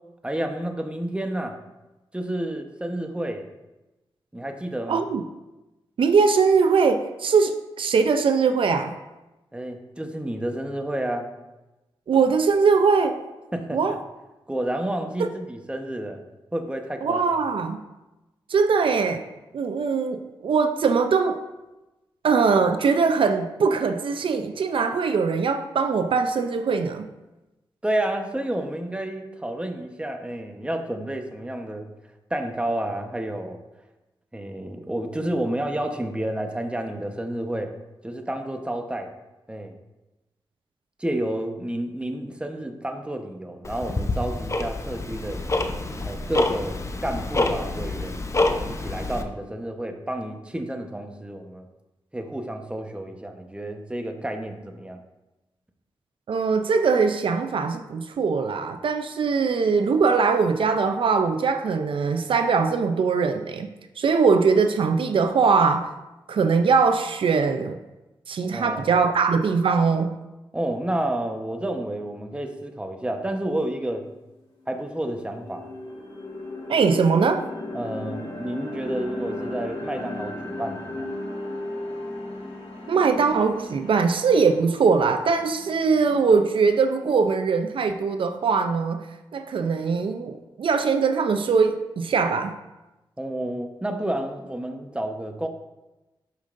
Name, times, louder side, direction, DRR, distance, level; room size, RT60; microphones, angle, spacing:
voice 1, 0.2-1.6 2.1-3.5 4.3-5.0 9.5-11.3 13.5-13.8 14.5-16.2 16.5-17.2 27.8-31.9 32.3-33.6 34.3-37.7 38.0-39.1 39.5-39.8 41.0-45.4 46.0-51.7 52.1-55.0 68.4-69.1 70.5-74.0 74.7-75.7 77.7-81.1 93.2-95.5, right 1 dB, 10° right, 4 dB, 1.0 m, -30 dB
voice 2, 4.9-5.2 6.0-8.9 12.1-13.2 13.7-14.0 15.2-15.3 17.0-17.8 18.5-19.2 19.5-21.4 22.2-27.1 56.3-65.9 66.3-67.8 68.3-70.2 76.7-77.5 82.9-89.1 89.3-92.6, right 5 dB, 70° right, 7 dB, 0.5 m, -21 dB
Tick-tock, 43.6-49.2, left 2 dB, 35° left, 0.8 m, -27 dB
sound 1, 74.1-74.2 74.6-86.7, left 2 dB, 85° left, 1.7 m, -36 dB
11.5 x 5.3 x 2.6 m, 1.0 s
cardioid pair, 55°, 9 cm